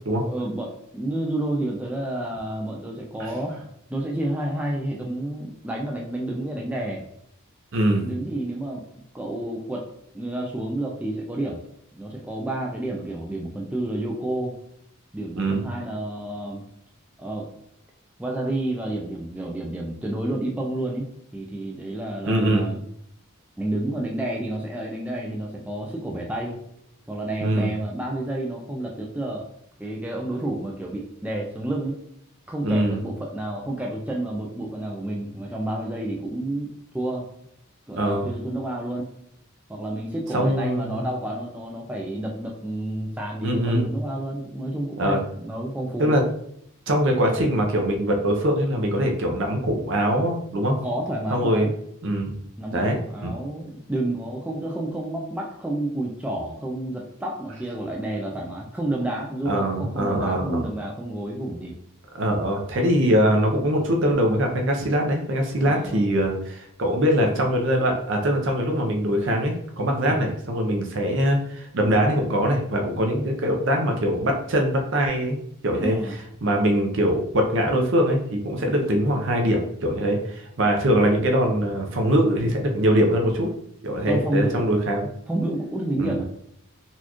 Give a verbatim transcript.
đúng không? Ờ, bọn như judo thì tôi là bọn tôi sẽ có, tôi sẽ chia hai hai hệ thống đánh, là đánh đánh đứng và đánh đè. Đánh Ừ. đứng thì nếu mà cậu quật người ta xuống được thì sẽ có điểm, nó sẽ có ba cái điểm, kiểu điểm một phần tư là Yoko, điểm một phần Ừ. hai là uh, Wasabi, và điểm điểm kiểu điểm điểm tuyệt đối luôn, Ippon luôn ấy. thì thì đấy là là, Ừ. Ừ. là đánh đứng. Còn đánh đè thì nó sẽ ấy, đánh đè thì nó sẽ có sức cổ bẻ tay, hoặc là đè Ừ. đè mà ba mươi giây nó không lật được, tức là cái cái ông đối thủ mà kiểu bị đè xuống lưng ấy, không kẹp được Ừ. bộ phận nào, không kẹp được chân vào một bộ phận nào của mình mà trong ba mươi giây thì cũng thua, gọi là Ờ. thua knock out luôn. Hoặc là mình siết cổ bẻ tay mà nó Xong. đau quá, nó nó, nó phải đập đập sàn thì Ừ. cũng là Ừ. knock out luôn. Nói chung cũng hay, Ờ, nó phong tức phú. là trong cái quá trình mà kiểu mình vật đối phương ấy là mình có thể kiểu nắm cổ áo đúng không? Có, thoải mái Xong mà. rồi. Ừ. Nắm Đấy. cổ Ừ. áo, đừng có, không không không móc mắt, không cùi trỏ, không giật tóc mà kia, còn lại đè là thoải mái, không đấm đá, dù Ờ. không không Ờ. đấm đá, Ờ. không đấm đá, không gối vùng gì. Ờ, ờ, thế thì ờ, nó cũng có một chút tương đồng với cả Pangasilat đấy. Pangasilat thì ờ, cậu cũng biết là trong cái giai đoạn, à, tức là trong cái lúc mà mình đối kháng ấy, có mặc giáp này, xong rồi mình sẽ đấm đá thì cũng có này, và cũng có những cái, cái động tác mà kiểu bắt chân bắt tay ấy, kiểu như Đúng thế, rồi. mà mình kiểu quật ngã đối phương ấy thì cũng sẽ được tính khoảng hai điểm kiểu như thế. Và thường là những cái đòn ờ, phòng ngự thì sẽ được nhiều điểm hơn một chút kiểu như Ờ, thế, đấy phòng là ngự, trong đối kháng. phòng ngự cũng được tính Ừ. điểm.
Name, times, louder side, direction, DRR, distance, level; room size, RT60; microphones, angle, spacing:
voice 1, 0.2-3.6 3.9-7.0 7.9-8.9 9.1-9.9 10.1-11.6 11.9-14.6 15.1-16.7 17.2-17.5 18.2-22.8 23.6-26.6 27.1-29.5 29.8-32.0 32.5-37.3 37.9-39.1 39.7-46.2 50.8-51.7 52.6-61.7 65.6-66.0 69.9-70.2 75.8-76.1 84.0-84.7 85.3-86.3, right 1 dB, 5° right, -2 dB, 0.3 m, -30 dB
voice 2, 7.7-8.0 15.4-15.6 22.2-22.7 27.4-27.7 32.6-33.0 38.0-38.3 40.3-41.0 43.4-43.9 45.0-45.2 46.0-46.2 46.9-50.8 51.3-51.7 52.0-52.4 52.7-53.3 59.5-60.7 62.1-75.4 75.6-83.5 83.8-85.1 86.0-86.2, equal, 55° right, 2 dB, 0.6 m, -22 dB
4.1 x 2.4 x 2.9 m, 0.70 s
head